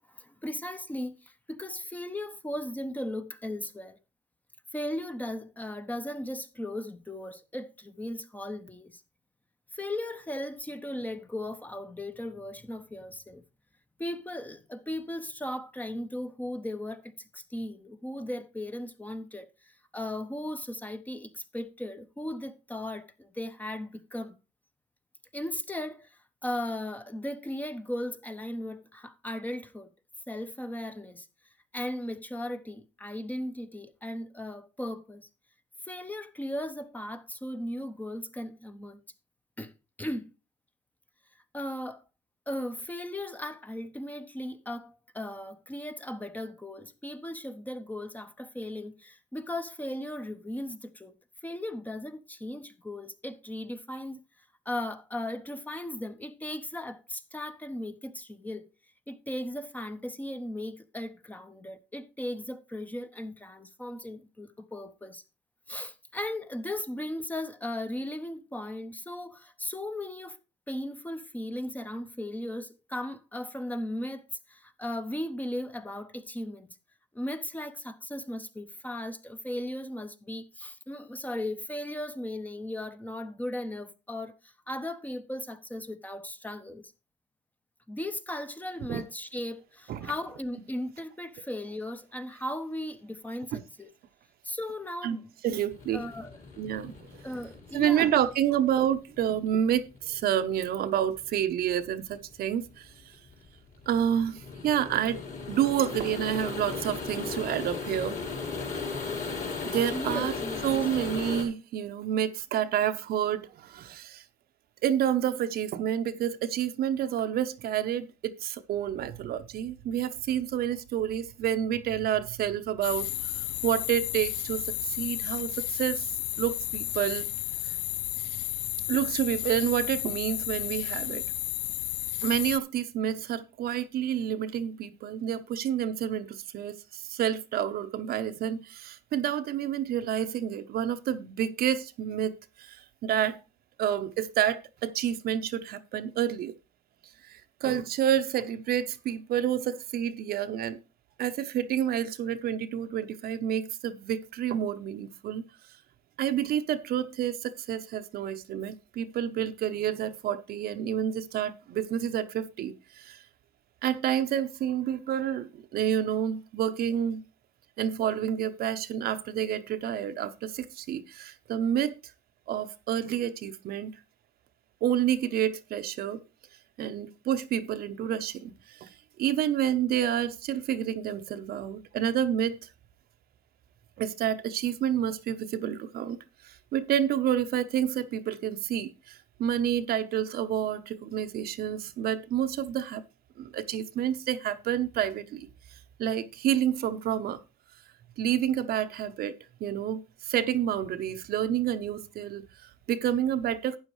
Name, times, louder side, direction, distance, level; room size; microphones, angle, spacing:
voice 1, 0.1-4.0 4.7-9.0 9.7-13.4 14.0-24.4 25.3-29.9 30.3-31.3 31.7-35.3 35.9-39.0 39.6-39.7 40.0-40.3 41.5-42.0 42.5-51.1 51.4-54.2 54.7-58.7 59.1-65.2 65.7-70.4 70.7-76.8 77.1-86.9 87.9-93.9 94.4-95.3 95.9-96.4 97.2-98.1 109.9-110.7, left 1 dB, 10° left, 0.8 m, -37 dB
voice 2, 95.4-96.0 96.6-97.1 97.7-102.9 103.9-105.2 105.5-108.2 109.6-110.3 110.6-114.2 114.8-126.1 126.4-127.3 128.9-131.2 132.2-143.4 143.8-146.5 147.3-150.8 151.2-155.4 156.2-163.2 163.8-167.2 167.8-171.9 172.5-173.9 174.8-176.2 176.8-178.9 179.2-182.6 184.0-186.2 186.4-193.0 193.4-195.5 196.0-197.4 198.2-199.4 199.6-203.8, right 10 dB, 65° right, 0.8 m, -29 dB
sound 1, 95.7-111.4, left 4 dB, 45° left, 4.8 m, -37 dB
sound 2, 122.8-132.6, left 17 dB, 85° left, 0.4 m, -33 dB
12.0 x 8.8 x 3.1 m
cardioid pair, 110°, 17 cm